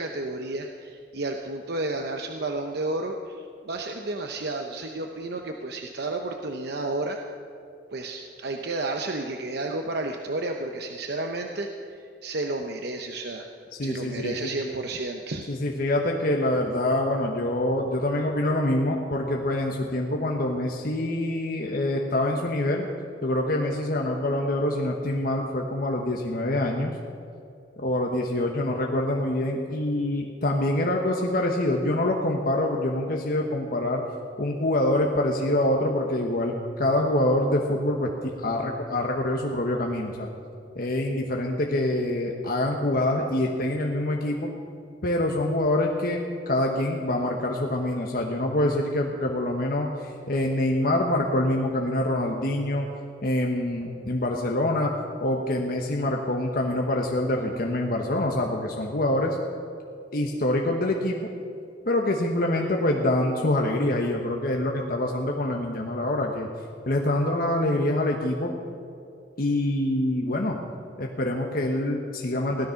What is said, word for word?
categoría y al punto de ganarse un Balón de Oro, va a ser demasiado. Entonces yo opino que pues si está la oportunidad ahora, pues hay que dárselo y que quede algo para la historia, porque sinceramente se lo merece, o sea, sí, se sí, lo merece sí. cien por ciento. Sí, sí, fíjate que la verdad, bueno, yo, yo también opino lo mismo, porque pues en su tiempo cuando Messi eh, estaba en su nivel, yo creo que Messi se ganó el Balón de Oro, si no estoy mal, fue como a los diecinueve años, o a los dieciocho, no recuerdo muy bien, y también era algo así parecido. Yo no lo comparo, yo nunca he sido de comparar un jugador parecido a otro, porque igual cada jugador de fútbol pues, ha, ha recorrido su propio camino, o sea, es indiferente que hagan jugadas y estén en el mismo equipo, pero son jugadores que cada quien va a marcar su camino. O sea, yo no puedo decir que, que por lo menos eh, Neymar marcó el mismo camino de Ronaldinho en, en Barcelona, o que Messi marcó un camino parecido al de Riquelme en Barcelona, o sea, porque son jugadores históricos del equipo, pero que simplemente pues dan sus alegrías, y yo creo que es lo que está pasando con Lamine Yamal ahora, que él está dando las alegrías al equipo, y bueno, esperemos que él siga manteniendo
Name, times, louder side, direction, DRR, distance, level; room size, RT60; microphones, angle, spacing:
voice 1, 0.0-7.2 7.9-13.5 13.8-15.5, right 2 dB, 65° right, 3 dB, 0.9 m, -31 dB
voice 2, 13.8-14.5 15.5-22.9 23.2-26.9 27.8-34.0 34.4-40.3 40.7-44.5 45.0-52.9 53.2-54.9 55.2-59.4 60.1-61.3 61.8-66.5 66.9-68.5 69.4-70.6 71.0-72.7, left 1 dB, 55° left, 1 dB, 1.2 m, -25 dB
17.0 x 12.5 x 5.8 m, 2.4 s
head